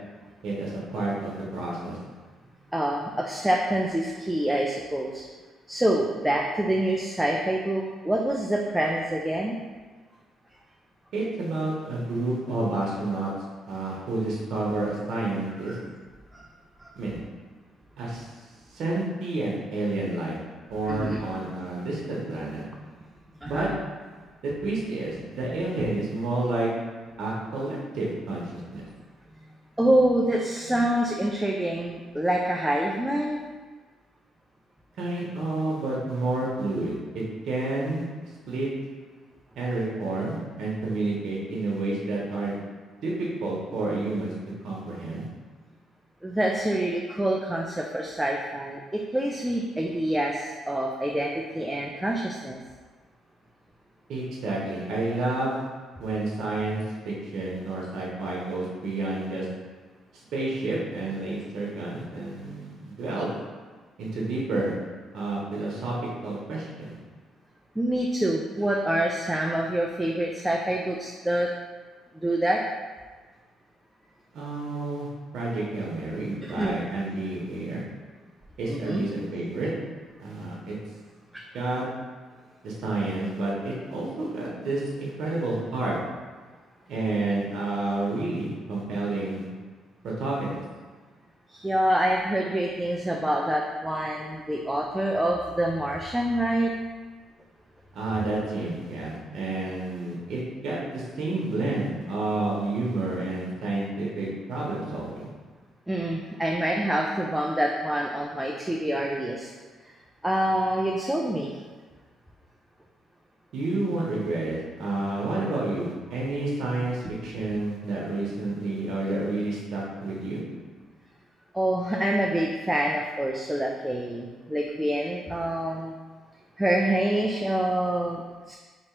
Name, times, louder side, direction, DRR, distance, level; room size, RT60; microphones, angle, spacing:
voice 1, 0.4-2.0 11.1-13.3 13.6-15.8 17.0-17.2 18.0-18.3 18.7-20.4 20.7-22.6 23.4-23.7 24.4-26.7 27.2-28.9 35.0-38.0 38.5-38.7 39.6-42.6 43.0-44.3 44.6-45.3 54.1-55.6 56.0-59.5 60.1-63.3 64.0-64.7 65.1-65.9 66.2-67.0 74.3-77.8 78.6-79.7 80.2-80.8 81.5-81.8 82.6-86.0 86.9-89.5 90.0-90.6 97.9-105.3 113.5-120.4, right 2 dB, 65° right, -4 dB, 0.9 m, -30 dB
voice 2, 2.7-5.2 5.7-9.6 15.7-15.8 16.3-16.5 16.8-16.9 20.9-21.2 23.4-23.7 25.8-25.9 29.8-33.4 46.2-52.6 67.8-71.5 72.2-72.6 76.4-76.8 78.7-79.0 81.3-81.4 91.5-96.7 105.9-109.5 110.2-111.5 121.5-125.9 126.6-128.6, right 1 dB, 5° right, -1 dB, 0.4 m, -26 dB
3.0 x 2.8 x 4.4 m, 1.4 s
cardioid pair, 95°, 0 cm